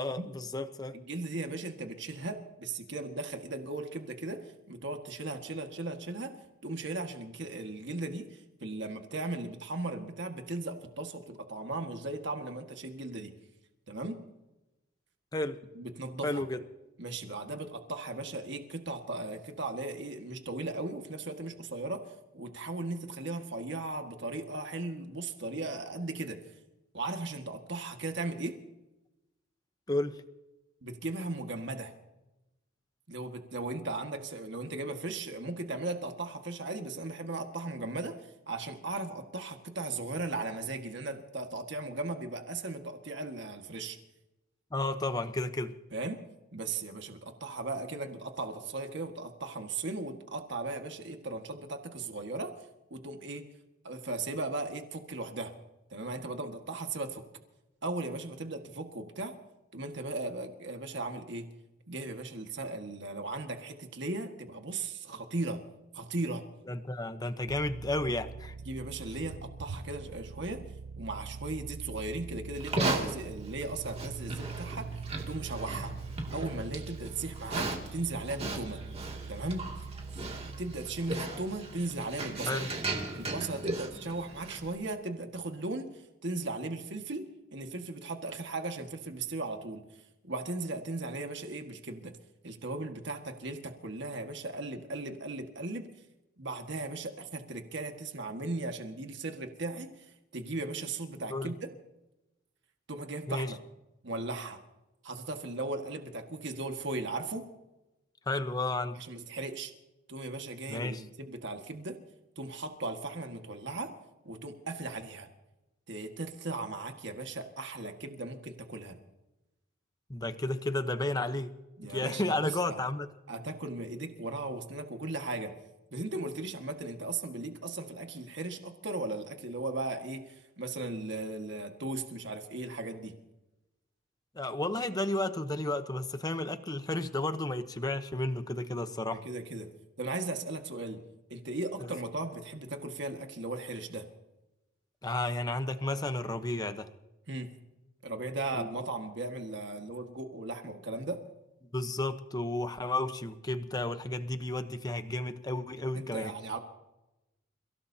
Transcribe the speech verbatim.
اه بالظبط آه. الجلد دي يا باشا انت بتشيلها بالسكينه، بتدخل ايدك جوه الكبده كده، بتقعد تشيلها تشيلها تشيلها تشيلها، تقوم شايلها عشان الج- الجلده دي بال- لما بتعمل اللي بتحمر البتاع بتلزق في الطاسه، وبتبقى طعمها مش زي طعم لما انت تشيل الجلده دي. تمام. حلو. حلو بتنضفها. جدا. ماشي. بعدها بتقطعها يا باشا ايه قطع، قطع اللي هي ايه مش طويله قوي وفي نفس الوقت مش قصيره، وتحاول ان انت تخليها رفيعه بطريقه حلو، بص طريقه قد كده. وعارف عشان تقطعها كده تعمل ايه؟ قول لي. بتجيبها مجمده. لو بت... لو انت عندك س... لو انت جايبها فريش ممكن تعملها تقطعها فريش عادي، بس انا بحب انا اقطعها مجمده عشان اعرف اقطعها القطع الصغيره اللي على مزاجي، لان الت- تقطيع مجمد بيبقى اسهل من تقطيع ال- الفريش. اه طبعا كده كده. فاهم؟ بس يا باشا بتقطعها بقى كأنك بتقطع بطاطسايه كده، وتقطعها نصين، وتقطع بقى يا باشا ايه الترانشات بتاعتك الصغيره، وتقوم ايه فسيبها بقى ايه تفك لوحدها. تمام يعني انت بدل ما تقطعها تسيبها تفك. اول يا باشا ما تبدا تفك وبتاع، تقوم انت بقى, بقى يا باشا عامل ايه؟ جايب يا باشا الس- ال- لو عندك حته ليا تبقى بص خطيره خطيره. ده انت ده انت جامد قوي يعني. تجيب يا باشا اللي هي تقطعها كده ش- شويه، ومع شويه زيت صغيرين كده كده اللي هي بتنزل، اللي هي اصلا هتنزل الزيت بتاعها، وتقوم مشوحها. اول ما اللي هي تبدا تسيح معاك تنزل عليها بالتومه. تمام. تبدا تشم ريحه التومه تنزل عليها بالبصل. حلو. البصله تبدا تتشوح معاك شويه تبدا تاخد لون، تنزل عليه بالفلفل، ان الفلفل بيتحط اخر حاجه عشان الفلفل بيستوي على طول. وبعدين تنزل تنزل عليها يا باشا ايه بالكبده. التوابل بتاعتك ليلتك كلها يا باشا، قلب قلب قلب قلب. بعدها يا باشا اخر تركايه تسمع مني عشان دي السر بتاعي، تجيب يا باشا الصوص بتاع قول لي. الكبده، تقوم جايب ماشي. فحمه مولعها، حاططها في اللي هو القالب بتاع الكوكيز اللي هو الفويل عارفه، حلو اه عندي. عشان ما تتحرقش. تقوم يا باشا جايب ماشي. الزيت بتاع الكبده، تقوم حاطه على الفحمه المتولعه، وتقوم قافل عليها. ت- تطلع معاك يا باشا احلى كبده ممكن تاكلها. ده كده كده ده باين عليه يا باشا يعني انا بص جوعت هت- عامة. هتاكل من ايديك وراها واسنانك وكل حاجه. بس انت ما قلتليش عامه انت اصلا بليك اصلا في الاكل الحرش اكتر، ولا الاكل اللي هو بقى ايه مثلا ال- ال- التوست مش عارف ايه الحاجات دي؟ آه، والله ده لي وقت وده لي وقت، بس فاهم الاكل الحرش ده برضو ما يتشبعش منه كده كده ده الصراحة. كده كده. طب انا عايز اسالك سؤال، انت ايه اكتر بس مطاعم بتحب تاكل فيها الاكل اللي هو الحرش ده؟ اه يعني عندك مثلا الربيع ده. امم الربيع ده مطعم بيعمل آه، اللي هو سجق ولحمه والكلام ده. بالظبط، وحواوشي وكبده والحاجات دي بيودي فيها جامد قوي قوي انت كمان. يعني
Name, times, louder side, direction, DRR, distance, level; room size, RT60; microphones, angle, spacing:
voice 1, 0.0-1.0 15.3-15.6 16.2-16.6 29.9-30.2 44.7-45.8 66.7-68.5 82.5-82.7 101.3-101.5 103.3-103.5 108.3-109.0 110.7-111.0 120.1-121.5 121.8-123.1 134.3-139.3 141.8-141.9 145.0-146.9 148.5-148.7 151.7-156.3, left 2 dB, 20° left, 10 dB, 0.9 m, -32 dB
voice 2, 0.9-6.3 6.6-13.3 13.9-14.2 15.7-16.4 17.0-22.0 22.3-26.4 26.9-28.6 30.8-31.9 33.1-44.0 45.9-46.2 46.5-52.5 52.9-53.4 53.8-55.5 55.9-57.2 57.8-59.4 59.7-61.4 61.9-65.6 65.9-66.4 68.6-70.6 71.0-75.0 75.3-75.9 76.3-78.8 79.3-79.7 80.6-82.6 83.1-85.9 86.2-89.9 90.2-92.1 92.4-95.9 96.4-101.7 102.9-103.6 104.0-104.6 105.0-107.5 109.0-109.7 110.1-112.0 112.3-113.9 114.2-115.3 115.9-119.0 121.8-122.8 123.3-125.5 125.9-133.1 139.2-139.7 140.0-141.0 141.3-144.1 147.3-147.5 148.0-151.2 155.9-156.6, right 2 dB, 60° right, 5 dB, 1.8 m, -37 dB
sound 1, 67.5-84.1, right 4 dB, 75° right, 0.7 m, -44 dB
Livestock farm animals working animals, 72.5-84.7, right 2 dB, 30° right, 2.5 m, -37 dB
30.0 x 17.0 x 2.8 m, 0.98 s
head